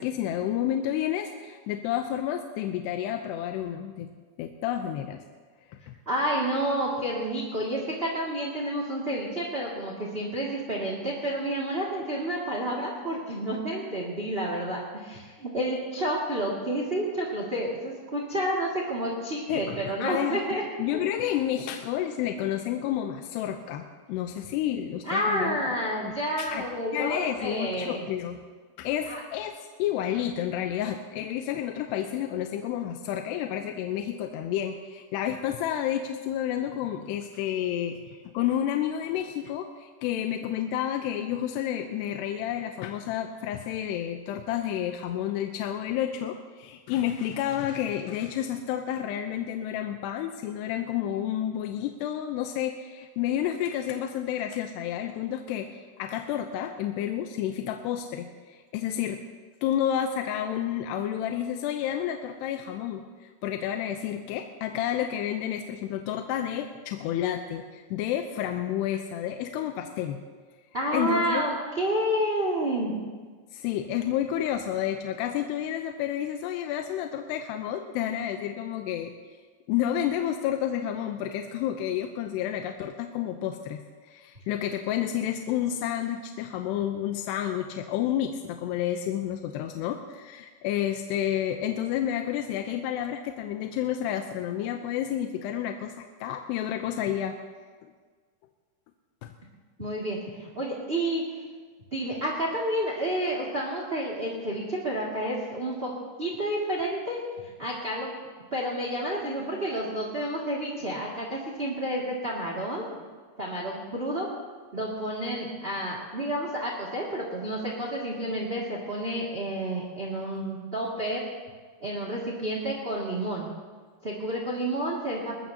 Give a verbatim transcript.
que si en algún momento vienes, de todas formas te invitaría a probar uno, de, de todas maneras. Ay, no, qué rico. Y es que acá también tenemos un ceviche, pero como que siempre es diferente. Pero me llamó la atención una palabra porque no la entendí, la verdad. El choclo, ¿qué es el choclo? Se, se escucha, no sé, como chicle, pero no ah, sé. Yo creo que en México se le conocen como mazorca. No sé si ustedes... Ah, lo... ya. Ya le decimos choclo. Es, es igualito en realidad. He visto que en otros países lo conocen como mazorca y me parece que en México también. La vez pasada, de hecho, estuve hablando con, este, con un amigo de México que me comentaba que yo justo le, me reía de la famosa frase de tortas de jamón del Chavo del Ocho y me explicaba que de hecho esas tortas realmente no eran pan, sino eran como un bollito, no sé, me dio una explicación bastante graciosa, ¿ya? El punto es que acá torta en Perú significa postre, es decir, tú no vas acá a un, a un lugar y dices, oye, dame una torta de jamón, porque te van a decir que acá lo que venden es, por ejemplo, torta de chocolate, de frambuesa, de, es como pastel. Ah, Entonces, ok. Sí, es muy curioso, de hecho. Acá si tú vienes a Perú y dices, oye, ¿me das una torta de jamón? Te van a decir como que no vendemos tortas de jamón, porque es como que ellos consideran acá tortas como postres. Lo que te pueden decir es un sándwich de jamón, un sándwich o un mixto, como le decimos nosotros, ¿no? Este, entonces me da curiosidad que hay palabras que también, de hecho, en nuestra gastronomía pueden significar una cosa acá y otra cosa allá. Muy bien. Oye, y dime, acá también eh, usamos el, el ceviche, pero acá es un poquito diferente. Acá lo, pero me llama la atención porque los dos tenemos ceviche. Acá casi siempre es de camarón, camarón crudo. Lo ponen a, digamos, a cocer, pero pues no se cose, simplemente se pone eh, en un topper, en un recipiente con limón. Se cubre con limón, se deja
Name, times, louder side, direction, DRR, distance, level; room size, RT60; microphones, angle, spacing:
voice 1, 0.0-4.1 4.4-5.2 5.7-5.9 19.5-20.4 20.8-25.6 26.0-26.7 26.9-28.4 28.8-29.5 29.8-59.2 59.6-70.2 70.9-71.5 73.5-79.1 79.7-95.9 96.2-97.4 97.8-97.9 99.2-99.3, left 10 dB, 85° left, 5 dB, 2.9 m, -30 dB
voice 2, 6.0-20.6 20.9-21.0 25.0-28.0 29.1-29.2 70.7-72.9 99.8-101.4 101.9-105.9 106.2-108.1 108.5-113.0 113.4-114.3 114.7-121.2 121.8-123.5 124.0-125.3, right 1 dB, 25° right, -3 dB, 1.3 m, -30 dB
22.5 x 20.0 x 2.8 m, 1.5 s
omnidirectional pair, 4.8 m